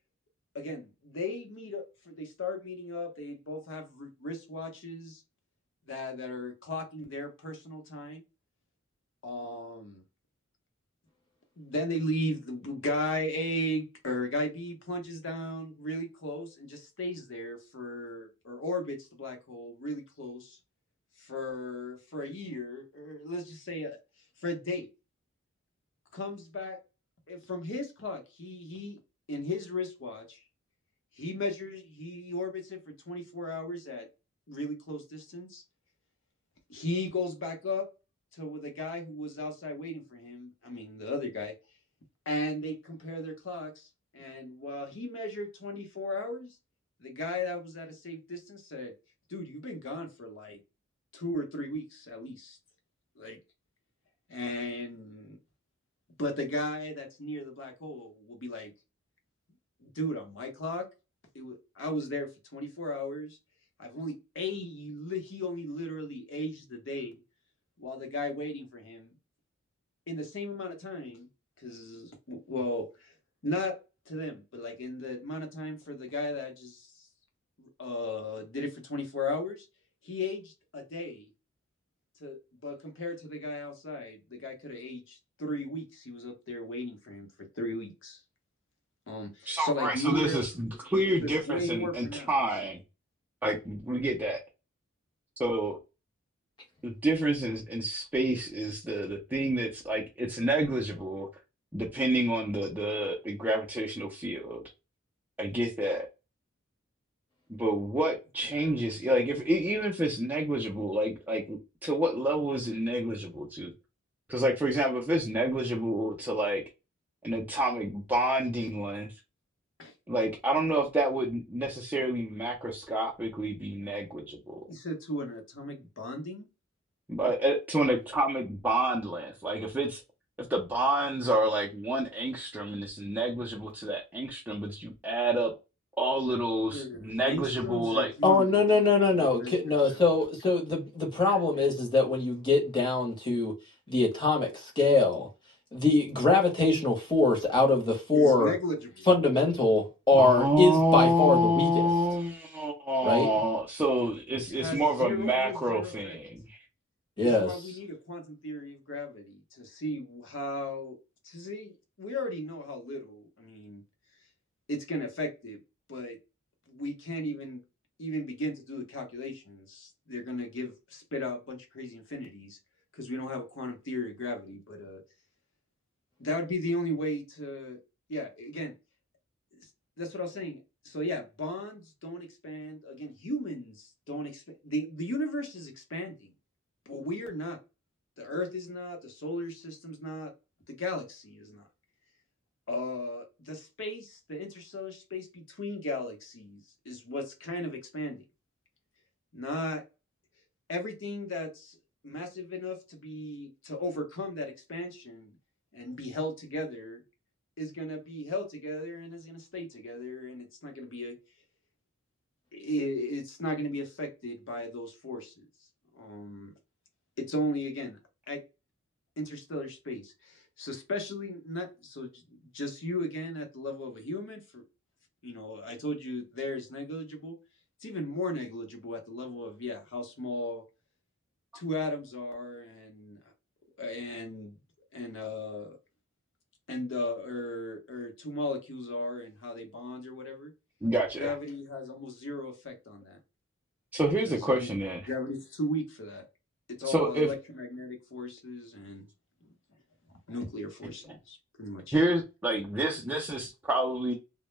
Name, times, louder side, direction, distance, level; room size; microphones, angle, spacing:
voice 1, 0.5-5.2 5.9-8.2 9.2-10.0 11.6-20.6 21.2-24.0 24.4-24.9 26.1-26.8 27.3-29.0 29.3-30.4 31.2-34.1 34.5-35.6 36.7-37.9 38.3-41.5 42.3-43.9 44.1-46.6 47.0-48.9 49.3-50.6 51.1-52.6 53.2-53.4 54.3-55.4 56.2-58.7 59.8-60.9 61.3-63.4 63.8-67.2 67.8-69.1 70.1-71.3 71.6-73.1 73.4-73.8 74.1-77.1 77.6-79.7 80.0-81.3 82.2-88.2 89.1-90.6 91.2-92.3 119.8-119.9 124.7-126.5 127.2-127.3 136.7-138.6 139.3-139.6 139.8-140.1 148.1-149.1 154.5-156.2 157.2-161.0 161.2-163.8 164.7-165.6 165.9-166.2 166.7-167.6 168.0-172.6 172.9-175.0 176.2-177.8 178.1-178.7 179.5-179.6 180.0-186.3 186.9-187.6 188.2-190.3 190.7-191.6 192.7-198.2 199.3-199.8 200.7-201.8 202.0-205.4 205.7-207.0 207.6-211.2 212.5-215.5 215.9-216.5 217.2-218.0 218.3-218.4 219.2-224.6 225.2-227.4 227.8-230.6 231.5-233.2 233.8-234.6 234.9-235.8 236.7-240.5 241.2-243.2 244.2-244.8 245.1-246.3 246.7-249.1 249.4-249.5 250.3-252.0, left 1 dB, 65° left, 0.8 m, -36 dB
voice 2, 89.5-92.8 93.4-94.4 95.4-95.8 96.8-101.3 101.7-104.6 105.4-106.1 107.5-113.7 114.3-116.6 117.2-119.1 120.1-124.6 127.1-130.0 130.5-135.5 136.0-138.1 141.2-141.4 150.1-156.6 240.8-241.3 243.9-245.1 246.8-247.3 251.9-254.1, right 1 dB, 10° right, 0.4 m, -29 dB
voice 3, 138.2-143.5 143.9-145.3 145.7-148.5 149.1-151.8 153.0-153.3 157.2-157.5, left 3 dB, 25° left, 0.8 m, -23 dB
2.1 x 2.1 x 3.0 m
head